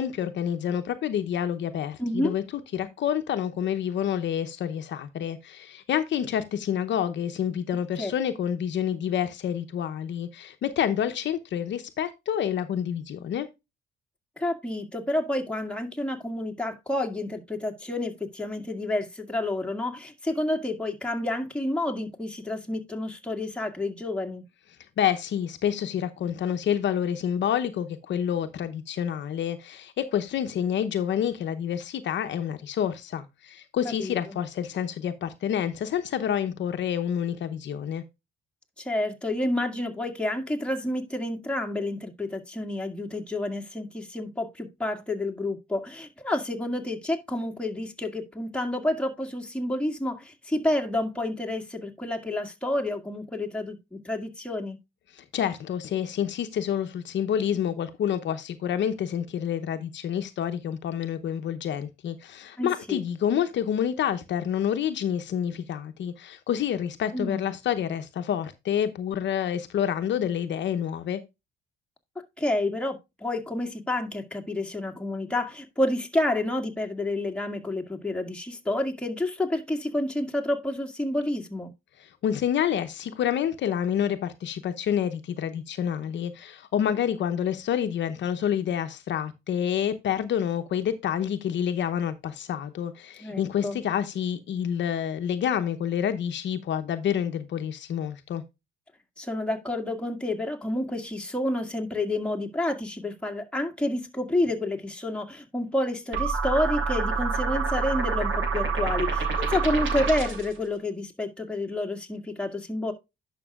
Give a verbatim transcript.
esempio organizzano proprio dei dialoghi aperti Mh-mh. dove tutti raccontano come vivono le storie sacre e anche in certe sinagoghe si invitano Okay. persone con visioni diverse ai rituali, mettendo al centro il rispetto e la condivisione. Capito, però poi quando anche una comunità accoglie interpretazioni effettivamente diverse tra loro, no, secondo te poi cambia anche il modo in cui si trasmettono storie sacre ai giovani? Beh, sì, spesso si raccontano sia il valore simbolico che quello tradizionale e questo insegna ai giovani che la diversità è una risorsa. Così si Capito. rafforza il senso di appartenenza senza però imporre un'unica visione. Certo, io immagino poi che anche trasmettere entrambe le interpretazioni aiuta i giovani a sentirsi un po' più parte del gruppo. Però secondo te c'è comunque il rischio che puntando poi troppo sul simbolismo si perda un po' interesse per quella che è la storia o comunque le tradu- tradizioni? Certo, se si insiste solo sul simbolismo, qualcuno può sicuramente sentire le tradizioni storiche un po' meno coinvolgenti, Eh ma ti sì. dico, molte comunità alternano origini e significati, così il rispetto per la Mm. storia resta forte pur esplorando delle idee nuove. Ok, però poi come si fa anche a capire se una comunità può rischiare, no, di perdere il legame con le proprie radici storiche, giusto perché si concentra troppo sul simbolismo? Un segnale è sicuramente la minore partecipazione ai riti tradizionali, o magari quando le storie diventano solo idee astratte e perdono quei dettagli che li legavano al passato. In questi Ecco. casi il legame con le radici può davvero indebolirsi molto. Sono d'accordo con te, però comunque ci sono sempre dei modi pratici per far anche riscoprire quelle che sono un po' le storie storiche e di conseguenza renderle un po' più attuali, senza comunque perdere quello che è il rispetto per il loro significato simbolico.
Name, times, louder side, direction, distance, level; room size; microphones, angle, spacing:
voice 1, 0.0-2.4 2.7-13.5 25.0-38.0 55.1-71.2 82.0-98.4, left 9 dB, 65° left, 0.8 m, -28 dB
voice 2, 2.0-2.4 8.0-8.1 14.4-24.5 33.8-34.4 38.8-54.8 62.6-63.0 67.1-67.5 72.4-81.7 93.2-93.8 99.2-112.9, left 1 dB, 5° left, 2.1 m, -29 dB
sound 1, 106.1-110.5, right 4 dB, 75° right, 2.8 m, -27 dB
11.0 x 6.0 x 2.4 m
cardioid pair, 90°, 20 cm